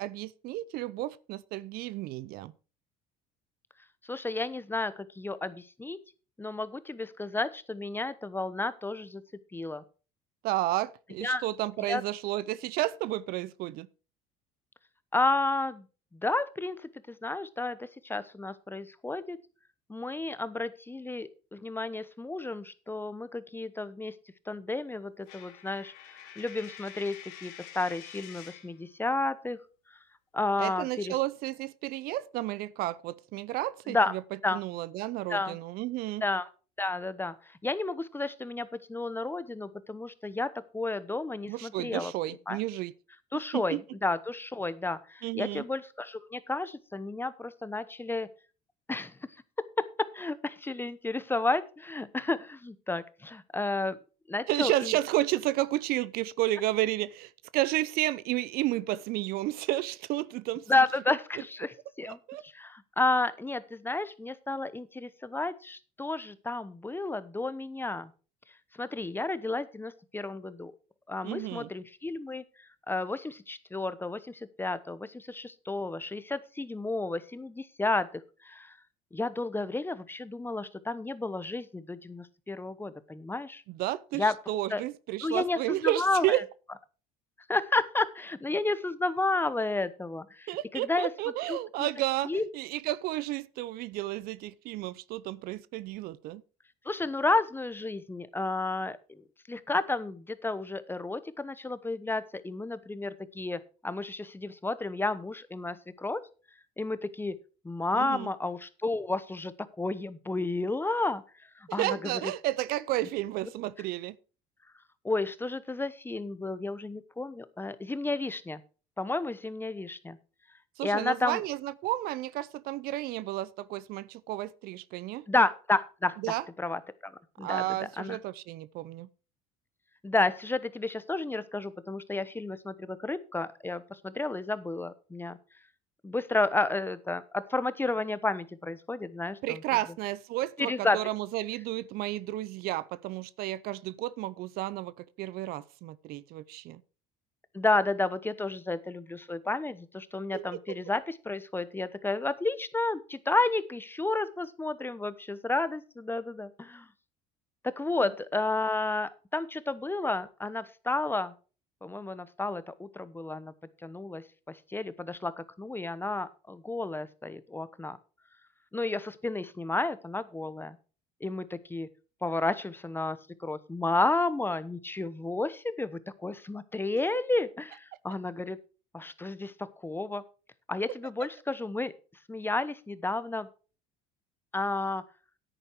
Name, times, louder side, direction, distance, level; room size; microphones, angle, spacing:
voice 1, 0.0-2.5 10.4-13.9 30.6-34.2 34.5-36.2 41.5-42.9 43.3-43.8 45.2-45.6 54.5-60.7 62.0-62.4 71.2-71.7 83.7-86.4 90.5-96.4 107.9-108.3 111.7-114.2 120.8-125.3 126.2-126.4 127.4-129.1 139.4-146.8 150.3-150.5, right 16 dB, 65° right, 0.6 m, -32 dB
voice 2, 4.1-6.0 6.4-9.2 9.5-9.8 11.2-11.4 11.9-12.0 15.1-15.8 16.1-19.4 19.9-24.1 24.5-29.6 30.3-31.1 33.9-34.1 34.4-34.6 35.3-35.6 36.2-36.5 36.8-42.1 42.5-42.6 43.3-48.3 48.9-49.2 50.1-54.0 54.3-54.9 60.7-62.2 62.4-68.1 68.8-70.7 71.1-72.4 72.9-78.8 79.1-83.6 84.1-84.8 85.2-86.4 87.5-91.1 91.5-91.9 92.2-92.5 96.8-106.2 106.8-107.3 107.6-111.2 111.6-112.3 115.0-118.6 119.0-120.2 120.8-121.4 125.3-127.1 127.4-128.2 130.0-135.4 136.0-139.6 140.6-141.0 147.5-156.9 157.6-161.3 161.8-163.5 163.8-168.0 168.7-170.8 171.2-171.9 172.2-178.6 178.9-179.5 179.8-180.2 180.7-181.9 182.3-183.5 184.5-185.0, left 2 dB, 15° left, 1.0 m, -31 dB
Coin (dropping), 25.3-28.8, left 11 dB, 80° left, 1.7 m, -47 dB
10.0 x 9.1 x 4.6 m
supercardioid pair, 85°, 17 cm